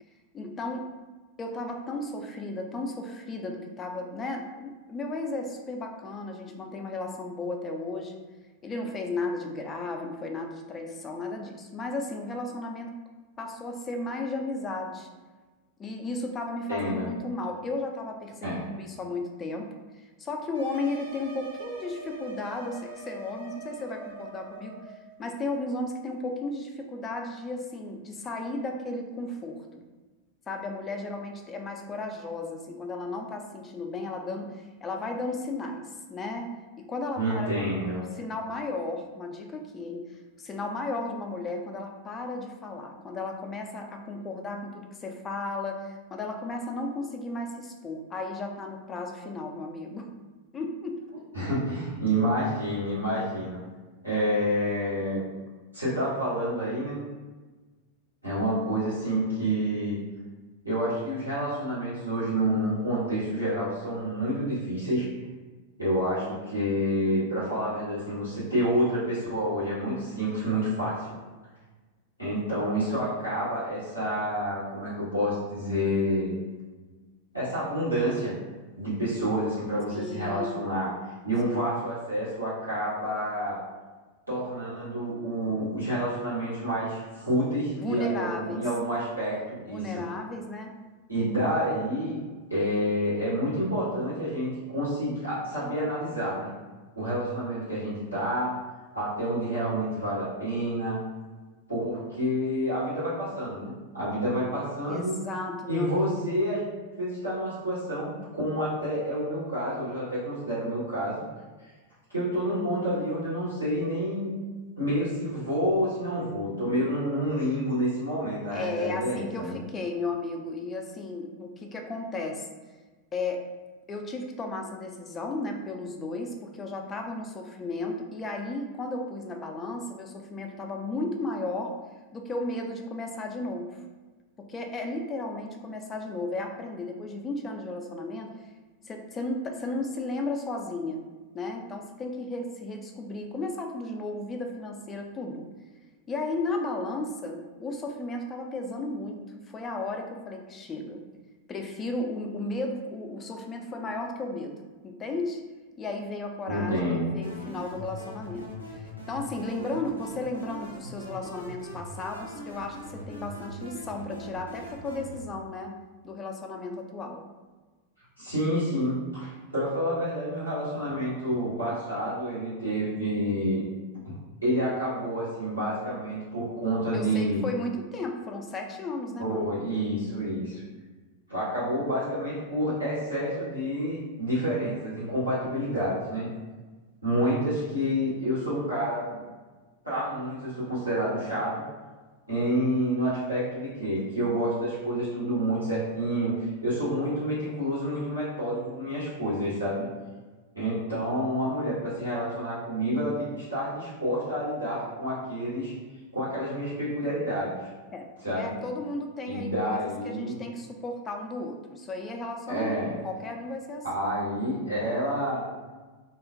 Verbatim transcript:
Então, eu estava tão sofrida, tão sofrida do que estava, né? Meu ex é super bacana, a gente mantém uma relação boa até hoje. Ele não fez nada de grave, não foi nada de traição, nada disso. Mas assim, o relacionamento passou a ser mais de amizade. E isso estava me fazendo é. muito mal. Eu já estava percebendo isso há muito tempo. Só que o homem, ele tem um pouquinho de dificuldade, eu sei que você é homem, não sei se você vai concordar comigo, mas tem alguns homens que têm um pouquinho de dificuldade de, assim, de sair daquele conforto. Sabe, a mulher geralmente é mais corajosa, assim, quando ela não está se sentindo bem, ela, dando, ela vai dando sinais, né? E quando ela para, um sinal maior, uma dica aqui, hein? O sinal maior de uma mulher, quando ela para de falar, quando ela começa a concordar com tudo que você fala, quando ela começa a não conseguir mais se expor, aí já está no prazo final, meu amigo. Imagino, imagino. É... Você está falando aí, né? É uma coisa assim que eu acho que os relacionamentos hoje, num contexto geral, são muito difíceis. Eu acho que, para falar a verdade, assim, você ter outra pessoa hoje é muito simples, muito fácil. Então, isso acaba essa, como é que eu posso dizer, essa abundância de pessoas, assim, para você se Sim, relacionar e um sim, fácil acesso acaba tornando o- os relacionamentos mais fúteis em algum, em algum vulneráveis, aspecto. Isso. vulneráveis, né? E daí é, é muito importante a gente conseguir a- saber analisar, né? O relacionamento que a gente tá, até onde realmente vale a pena, porque a vida vai passando, né? A vida vai passando Exato, e meu amigo. você às vezes está numa situação, como até é o meu caso, eu até considero o meu caso, que eu tô num ponto ali onde eu não sei nem meio se vou ou se não vou. Tô meio num, num limbo nesse momento. A É realidade é assim que eu essa, né? fiquei, meu amigo. E assim, o que que acontece? É, eu tive que tomar essa decisão, né, pelos dois, porque eu já estava no sofrimento. E aí, quando eu pus na balança, meu sofrimento estava muito maior do que o medo de começar de novo. Porque é literalmente começar de novo, é aprender. Depois de vinte anos de relacionamento, você, você não, tá- você não se lembra sozinha, né? Então você tem que re- se redescobrir, começar tudo de novo, vida financeira, tudo. E aí, na balança, o sofrimento estava pesando muito. Foi a hora que eu falei que chega. Prefiro o, o medo, o, o sofrimento foi maior do que o medo, entende? E aí veio a coragem e Entendo. veio o final do relacionamento. Então, assim, lembrando, você lembrando dos seus relacionamentos passados, eu acho que você tem bastante lição para tirar, até para tua decisão, né, do relacionamento atual. Sim, sim. Pra falar a verdade, meu relacionamento passado, ele teve. Ele acabou, assim, basicamente por conta Eu sei que de. foi muito tempo, foram sete anos, né, meu Foi amor? isso, isso. Acabou basicamente por excesso de diferenças, incompatibilidades, né? Muitas que eu sou um cara, para muitos eu sou considerado chato, em no aspecto de quê? Que eu gosto das coisas tudo muito certinho. Eu sou muito meticuloso, muito metódico com minhas coisas, sabe? Então, uma mulher para se relacionar comigo, ela tem que estar disposta a lidar com aqueles, com aquelas minhas peculiaridades, É, sabe? todo mundo tem E aí coisas que a gente daí, tem que suportar um do outro. Isso aí é relacionamento. é, Qualquer um vai ser assim. aí ela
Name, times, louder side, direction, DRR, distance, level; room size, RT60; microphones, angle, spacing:
voice 1, 0.3-0.9 1.4-8.2 8.6-12.9 13.4-15.1 15.8-19.7 19.9-29.8 30.5-34.5 34.8-36.5 36.9-37.5 38.0-40.0 40.4-50.1 50.5-51.0 79.9-80.6 81.5-81.7 87.8-88.6 89.7-90.7 104.9-106.4 118.5-122.5 123.1-123.4 123.9-131.7 132.1-133.8 134.4-138.3 138.8-141.1 141.3-145.5 146.1-149.2 149.5-151.0 151.5-154.6 154.8-155.4 155.8-165.7 166.0-167.2 176.9-179.5 207.9-208.1 208.3-212.7 213.0-213.9, left 2 dB, 20° left, 3 dB, 0.3 m, -34 dB
voice 2, 16.7-17.1 18.4-18.6 37.1-38.0 51.3-53.6 54.0-55.2 55.7-57.0 58.2-60.0 60.6-65.1 65.8-71.1 72.2-76.3 77.3-78.3 78.8-83.6 84.3-90.0 91.1-92.2 92.5-96.5 96.9-98.6 98.9-101.0 101.7-105.2 105.7-106.6 106.9-111.2 112.1-114.3 114.8-119.6 156.5-157.2 168.2-173.6 174.4-177.4 179.2-180.6 181.3-186.3 187.0-189.2 189.8-191.6 192.3-199.9 200.5-205.7 206.1-207.7 208.2-208.6 209.3-210.3 212.5-212.9 213.8-215.4, equal, 85° right, -11 dB, 1.3 m, -28 dB
sound 1, 20.5-25.0, right 3 dB, 65° right, 0.4 m, -43 dB
sound 2, 157.2-165.2, equal, 90° left, 0.4 m, -41 dB
2.4 x 2.1 x 2.5 m, 1.3 s
figure-of-eight pair, 90°, 0 cm